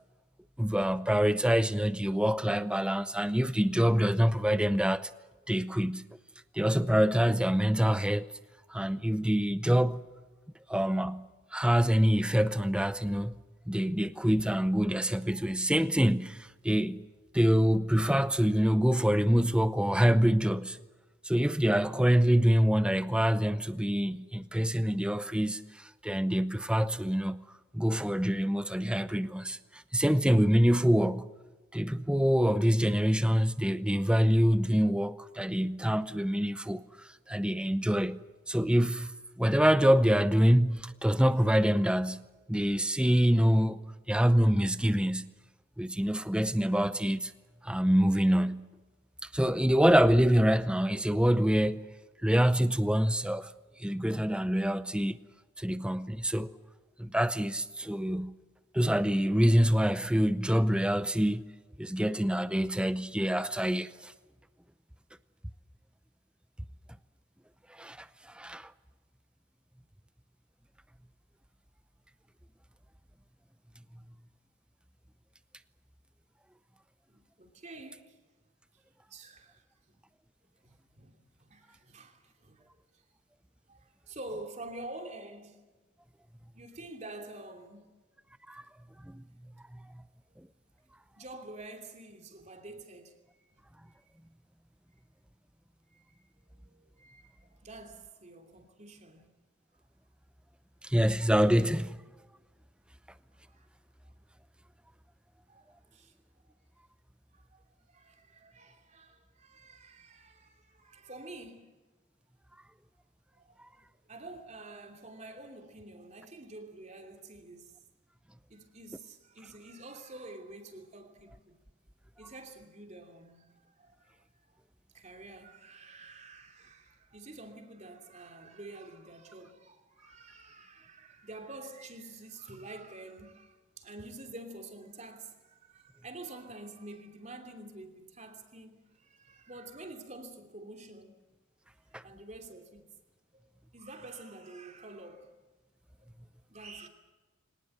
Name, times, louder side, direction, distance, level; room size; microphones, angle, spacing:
voice 1, 0.6-5.1 5.5-6.1 6.5-8.3 8.7-10.1 10.7-13.4 13.7-17.0 17.3-20.8 21.2-27.5 27.7-31.3 31.7-39.1 39.4-45.3 45.8-47.3 47.6-48.7 49.3-51.8 52.2-53.5 53.8-55.2 55.6-56.5 57.0-58.4 58.7-61.4 61.8-64.1 67.7-68.7 88.5-88.6 89.0-89.2 89.7-89.9 100.8-102.0 141.9-142.0, equal, 5° right, 0.6 m, -26 dB
voice 2, 77.1-78.2 79.1-79.6 80.6-81.2 81.5-82.7 82.9-83.0 83.7-85.6 86.5-87.9 91.1-93.6 93.9-94.0 95.9-96.2 96.6-99.3 103.5-103.7 105.5-106.1 107.3-107.6 107.9-111.7 113.4-113.6 114.1-117.7 118.5-121.5 122.2-124.3 124.9-141.1 142.0-142.9 143.3-143.5 143.7-145.3 146.0-146.1 146.5-146.9, right 2 dB, 35° right, 2.9 m, -48 dB
24.5 x 18.5 x 7.9 m
head